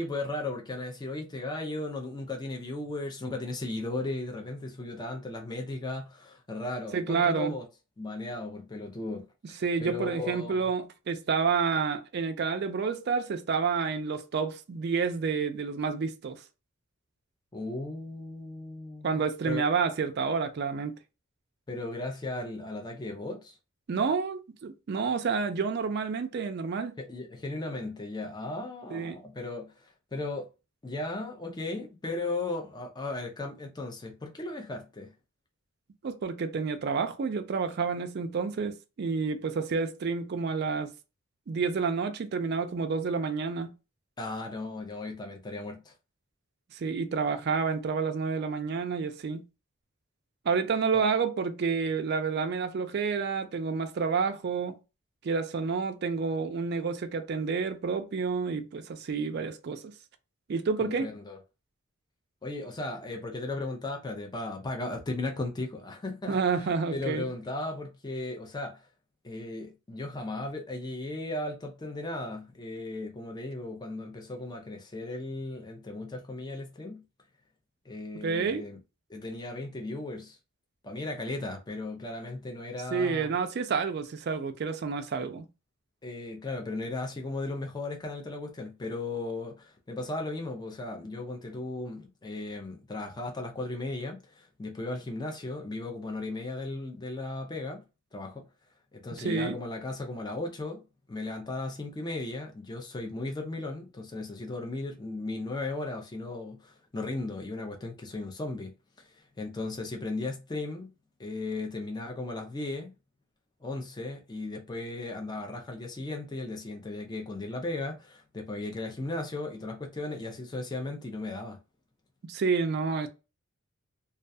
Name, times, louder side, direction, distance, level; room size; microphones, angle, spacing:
voice 1, 0.0-7.7 8.0-10.7 17.5-19.6 21.7-23.6 27.0-30.5 30.8-35.1 44.2-45.9 50.9-51.1 60.8-61.4 62.4-68.9 69.2-77.0 77.9-78.8 79.1-80.4 80.8-83.3 86.0-97.8 98.1-98.4 98.9-100.8 101.1-110.9 111.2-112.9 113.6-121.6, left 2 dB, 20° left, 0.4 m, -36 dB
voice 2, 6.9-7.5 9.6-16.4 19.0-21.0 23.9-26.9 28.9-29.2 36.0-40.9 41.5-43.7 46.7-49.4 50.5-54.8 55.2-59.9 60.5-61.1 66.3-67.3 78.1-78.6 82.9-85.5 99.2-99.6 122.2-123.1, right 5 dB, 50° right, 0.3 m, -29 dB
2.3 x 2.2 x 2.6 m
head